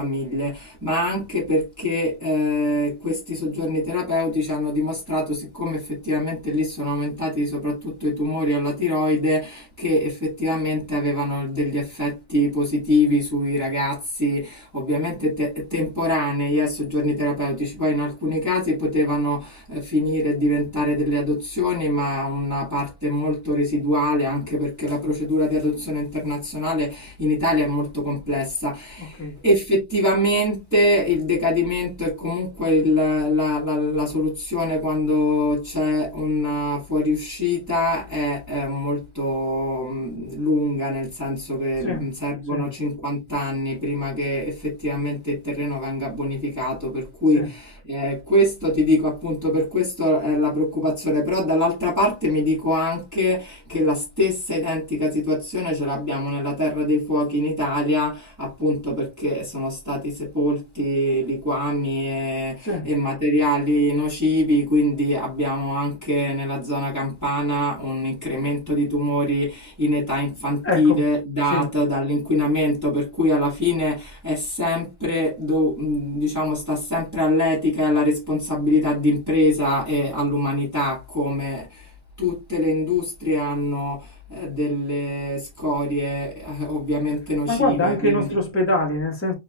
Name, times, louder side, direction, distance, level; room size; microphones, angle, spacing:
voice 1, 0.0-81.9 82.2-88.4, left 1 dB, 15° right, 1.7 m, -23 dB
voice 2, 70.6-71.0 71.5-71.6 87.5-89.3, left 2 dB, 10° left, 1.4 m, -23 dB
5.7 x 3.7 x 2.3 m
omnidirectional pair, 1.4 m